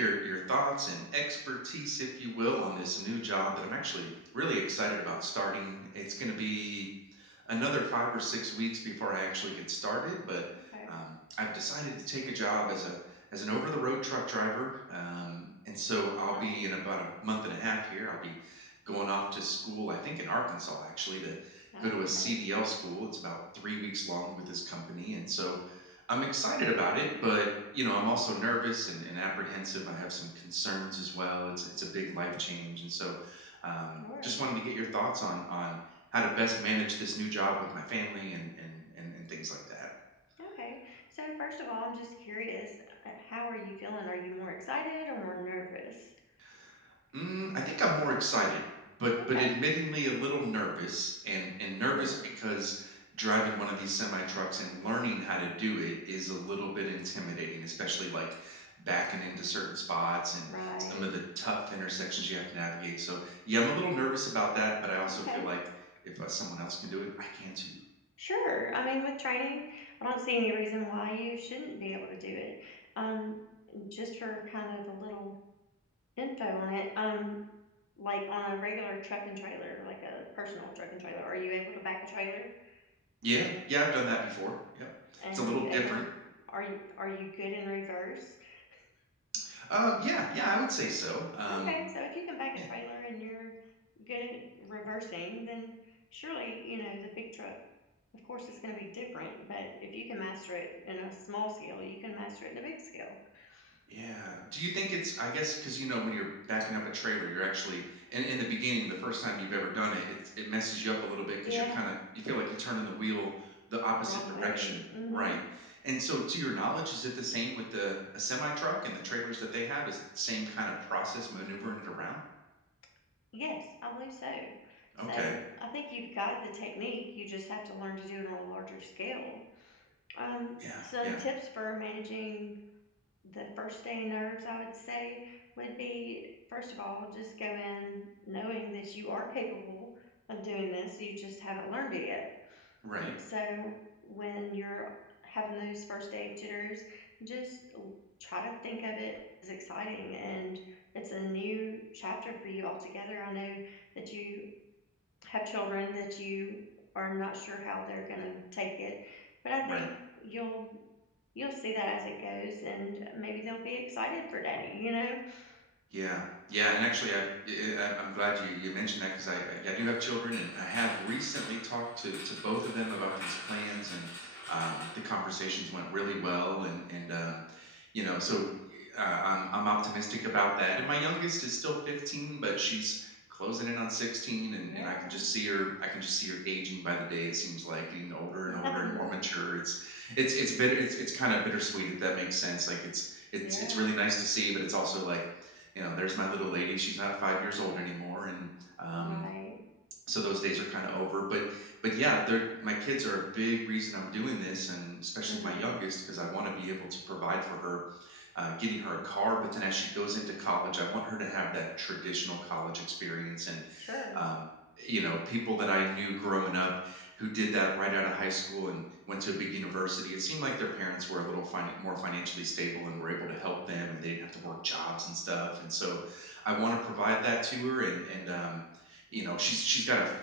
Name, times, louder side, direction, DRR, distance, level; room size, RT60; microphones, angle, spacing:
voice 1, 0.0-6.9 7.2-27.5 27.7-35.8 36.1-39.9 46.4-46.7 47.1-48.6 49.0-65.6 66.2-67.8 83.2-84.9 85.1-86.0 89.4-91.7 92.6-92.7 103.9-111.9 112.2-114.8 115.1-115.4 115.6-122.2 124.9-125.3 130.6-131.2 142.8-143.1 159.6-159.8 165.9-198.5 198.8-199.2 200.1-214.5 214.8-218.8 219.1-230.2, right 2 dB, 70° right, 0 dB, 0.6 m, -34 dB
voice 2, 10.5-10.9 16.3-16.6 21.7-22.4 34.0-34.4 40.4-42.7 43.0-46.1 49.3-49.6 51.9-52.2 60.5-61.1 65.1-65.5 68.2-73.3 73.7-75.3 76.2-77.4 78.0-82.5 85.2-86.0 86.5-88.8 91.5-93.5 94.0-95.7 96.1-97.5 98.2-103.7 111.4-111.8 114.0-115.4 123.3-129.8 130.1-132.5 133.2-136.2 136.5-139.9 140.3-142.7 143.1-143.7 144.0-144.9 145.2-147.9 148.2-154.5 155.2-156.6 156.9-159.8 160.2-160.8 161.4-165.6 184.6-185.2 188.5-189.2 193.4-193.9 199.0-199.6 205.2-205.7 213.8-214.2, left 2 dB, 80° left, 2 dB, 0.5 m, -38 dB
sound 1, 169.8-175.8, left 1 dB, 10° left, 0.4 m, -45 dB
3.4 x 2.0 x 2.6 m, 0.97 s
head